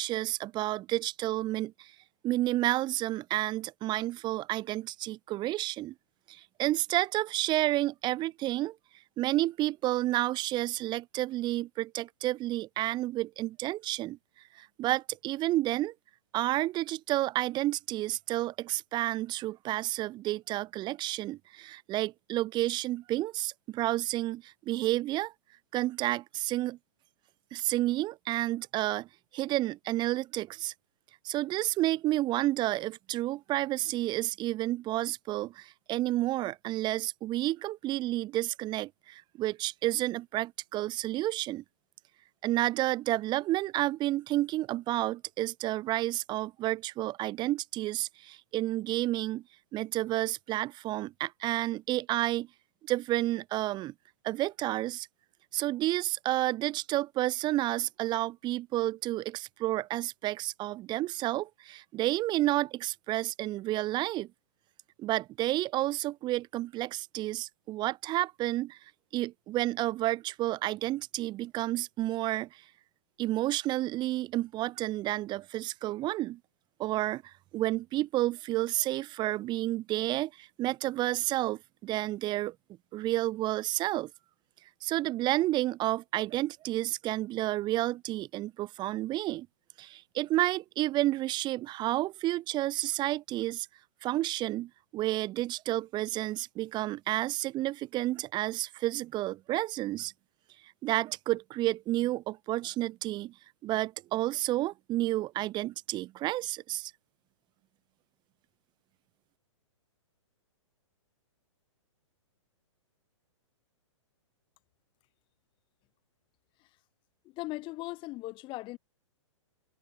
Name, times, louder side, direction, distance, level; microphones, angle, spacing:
voice 1, 0.0-1.9 2.2-5.9 6.3-8.7 9.2-14.2 14.5-15.9 16.3-25.3 25.7-26.8 27.5-29.1 29.3-30.7 31.2-41.6 42.4-49.4 49.7-52.5 52.8-53.9 54.2-55.1 55.5-64.3 65.0-68.8 69.1-72.6 73.2-76.4 76.8-82.5 82.9-84.1 84.8-89.5 89.8-93.7 94.0-100.1 100.8-103.3 103.6-106.9, right 16 dB, 25° right, 3.4 m, -30 dB
voice 2, 117.2-118.8, left 20 dB, 30° left, 4.7 m, -39 dB
hypercardioid pair, 130°, 16 cm